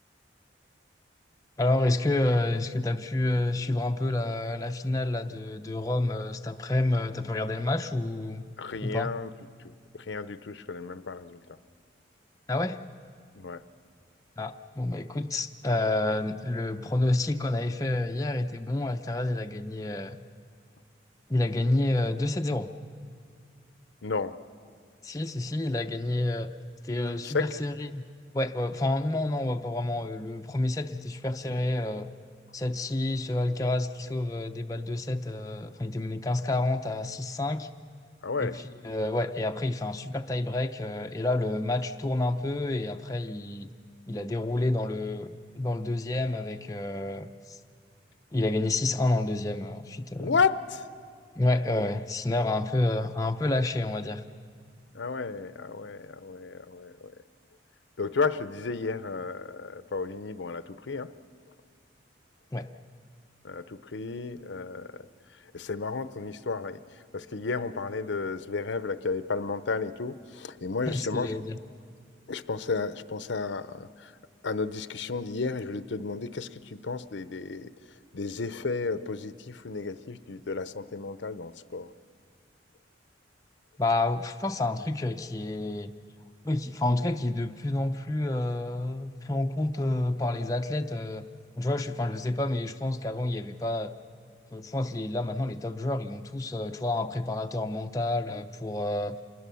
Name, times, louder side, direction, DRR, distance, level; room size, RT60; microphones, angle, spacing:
voice 1, 1.6-8.4 8.8-9.1 12.5-12.8 14.4-20.2 21.3-22.7 25.0-26.5 26.8-28.0 28.3-32.1 32.5-37.7 38.4-43.7 44.1-47.6 48.3-50.3 51.4-54.2 62.5-62.7 70.9-71.6 83.8-85.9 86.4-91.3 91.6-93.9 94.5-99.2, left 2 dB, 20° left, 5 dB, 0.6 m, -29 dB
voice 2, 8.6-9.3 9.6-11.4 13.3-13.6 24.0-24.4 27.2-27.5 38.2-38.6 50.2-50.8 54.9-57.1 58.0-61.1 63.4-64.9 65.5-66.8 67.1-71.3 72.3-74.1 74.4-77.7 78.1-81.9, left 4 dB, 75° left, 13 dB, 0.7 m, -32 dB
27.0 x 20.5 x 7.0 m, 2.2 s
head